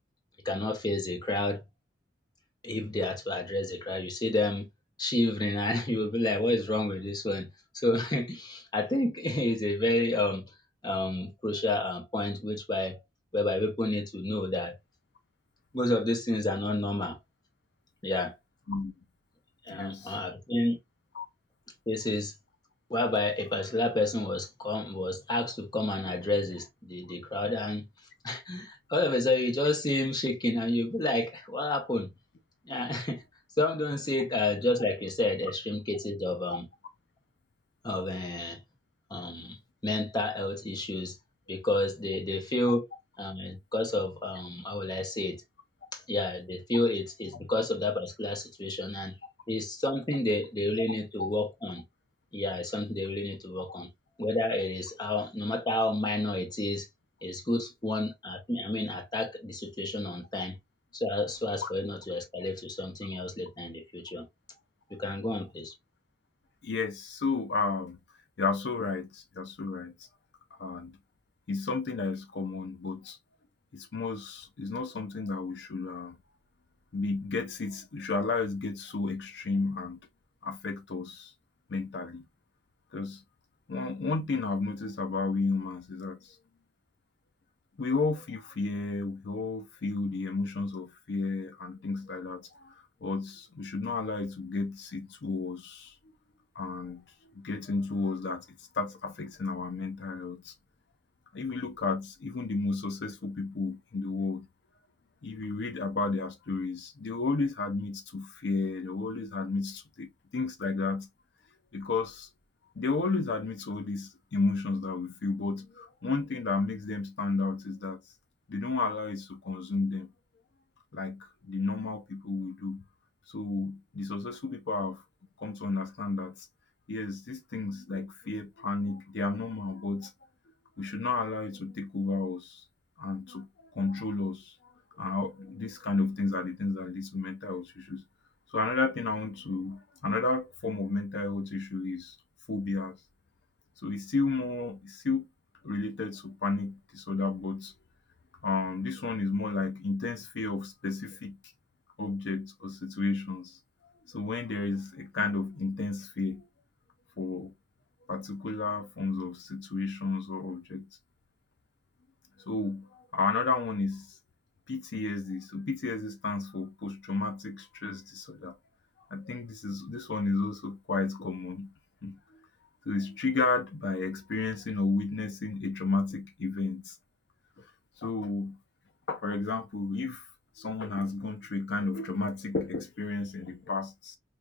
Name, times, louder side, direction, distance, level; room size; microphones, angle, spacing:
voice 1, 0.4-1.6 2.6-4.6 5.0-7.5 7.7-10.4 10.8-13.0 13.3-14.8 15.7-17.2 18.0-18.3 19.6-20.8 21.9-22.3 22.9-27.8 28.2-32.1 32.7-33.2 33.6-36.6 37.8-38.6 39.1-39.6 39.8-41.2 41.5-42.9 43.2-45.4 45.9-49.1 49.5-51.8 52.3-53.9 54.2-56.9 57.2-60.5 60.9-64.3 64.9-65.7, left 2 dB, 25° left, 0.8 m, -30 dB
voice 2, 19.7-20.2 21.1-21.3 51.2-51.3 61.6-61.7 66.6-68.0 68.4-69.9 70.5-70.9 71.5-73.2 73.7-76.2 76.9-80.0 80.4-81.3 81.7-82.2 82.9-83.2 83.7-86.4 87.8-96.0 96.6-97.0 97.3-98.5 98.7-100.5 101.3-104.5 105.2-111.1 111.7-112.3 112.8-118.0 118.5-120.1 120.9-122.8 123.3-125.0 125.4-126.5 126.9-130.1 130.8-132.6 133.0-138.0 138.5-142.2 142.5-143.0 143.8-145.3 145.6-147.7 148.4-151.4 152.0-156.4 157.2-157.5 158.1-160.9 162.4-164.2 164.7-168.5 169.1-171.7 172.0-172.2 172.9-177.0 177.6-177.7 178.0-178.6 179.1-180.3 180.6-184.2, left 3 dB, 65° left, 0.5 m, -32 dB
4.7 x 2.6 x 2.4 m
head